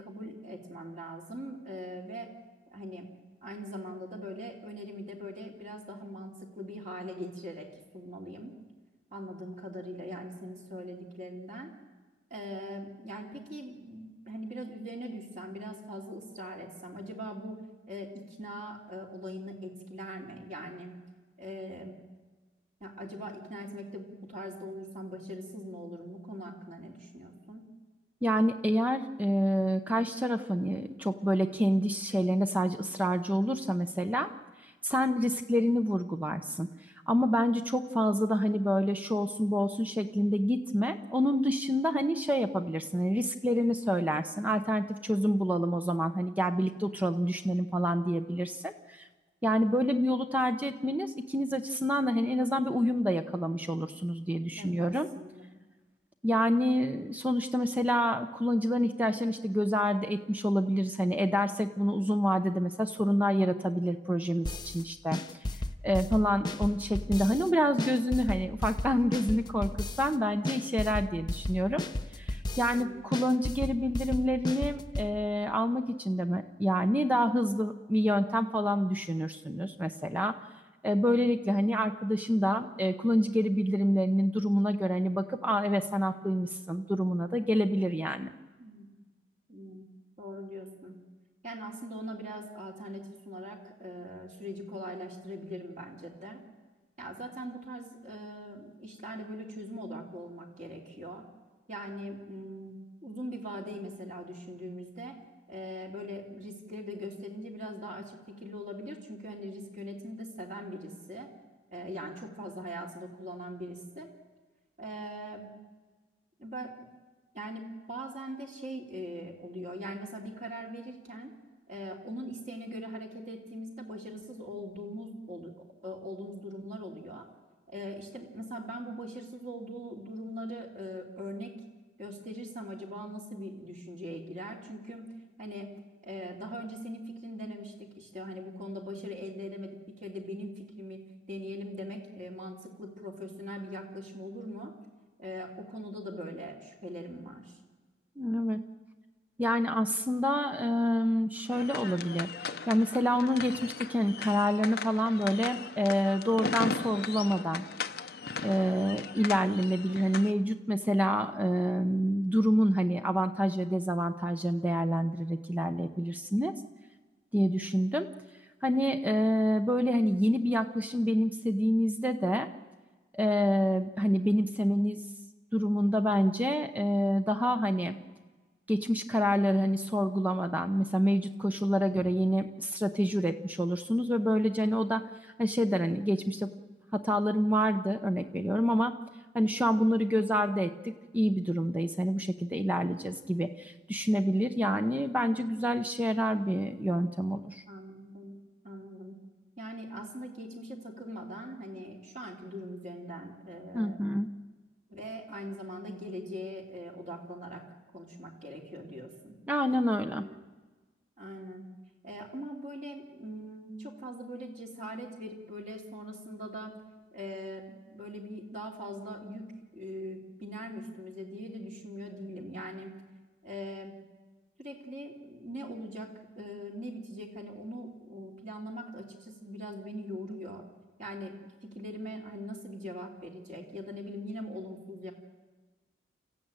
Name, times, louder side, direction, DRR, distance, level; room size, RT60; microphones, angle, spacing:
voice 1, 0.0-2.3 2.7-3.1 3.4-7.7 7.9-8.6 9.1-11.7 12.3-17.6 17.9-20.9 21.4-22.0 22.8-27.7 54.5-55.6 72.7-73.1 88.6-88.9 89.5-89.9 90.2-90.9 91.4-96.4 97.0-101.2 101.7-102.7 103.0-105.2 105.5-111.3 111.7-114.1 114.8-115.5 116.4-116.9 117.3-121.3 121.7-125.5 125.8-127.3 127.7-131.5 132.0-135.1 135.4-135.7 136.0-141.0 141.3-144.7 145.2-147.5 197.7-198.4 198.6-199.2 199.6-204.0 204.9-207.6 207.9-209.4 210.2-210.4 211.2-211.6 212.0-216.8 217.1-222.9 223.4-223.9 224.6-230.6 231.0-231.3 231.7-235.1, equal, 40° right, 0 dB, 2.9 m, -41 dB
voice 2, 28.2-34.3 34.8-36.7 37.1-49.0 49.4-55.1 56.2-65.2 65.8-71.8 72.2-80.3 80.8-88.3 148.2-148.6 149.4-157.6 158.4-166.5 167.3-168.1 168.6-172.5 173.1-175.0 175.5-178.0 178.7-185.1 185.4-186.5 186.9-188.9 189.3-197.6 203.7-204.3 209.5-210.3, equal, 10° right, 7 dB, 0.8 m, -28 dB
sound 1, 64.5-64.8 65.1-67.5 67.8-70.2 70.5-72.8 73.1-75.1, left 1 dB, 25° left, 0.7 m, -34 dB
sound 2, 151.5-160.3, left 5 dB, 55° left, 0.8 m, -37 dB
29.5 x 14.5 x 9.0 m, 1.3 s
head